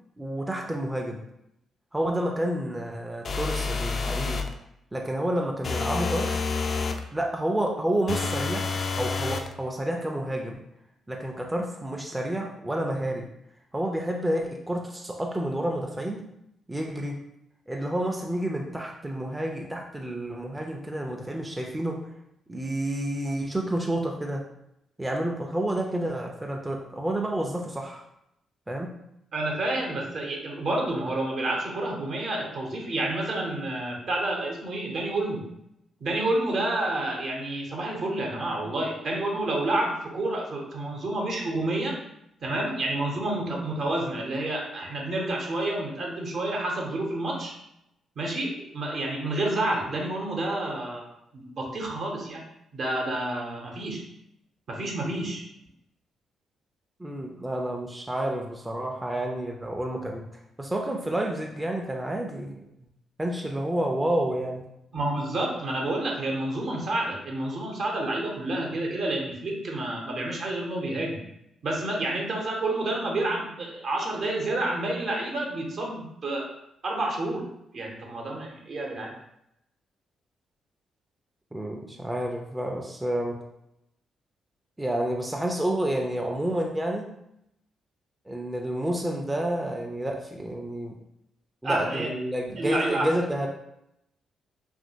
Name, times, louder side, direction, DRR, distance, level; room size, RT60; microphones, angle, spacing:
voice 1, 0.2-1.2 1.9-4.4 4.9-6.4 7.1-8.7 9.0-10.5 11.1-13.3 13.7-16.2 16.7-17.2 17.7-22.0 22.5-24.4 25.0-28.0 28.7-28.9 57.0-60.2 60.6-62.6 63.2-64.6 81.5-83.4 84.8-87.1 88.3-91.0 91.6-93.5, right 1 dB, 15° right, 1 dB, 0.4 m, -29 dB
sound 1, 3.2-4.5 5.6-7.0 8.1-9.5, left 4 dB, 50° left, 0.3 m, -29 dB
voice 2, 29.3-35.4 36.0-41.9 42.4-47.5 48.2-51.0 51.3-52.4 52.7-54.0 54.7-55.4 64.9-71.2 71.6-76.5 76.8-77.4 77.7-79.1 91.6-92.1 92.6-93.1, right 1 dB, 60° right, -1 dB, 0.8 m, -29 dB
2.9 x 2.5 x 2.7 m, 0.81 s
hypercardioid pair, 45°, 0 cm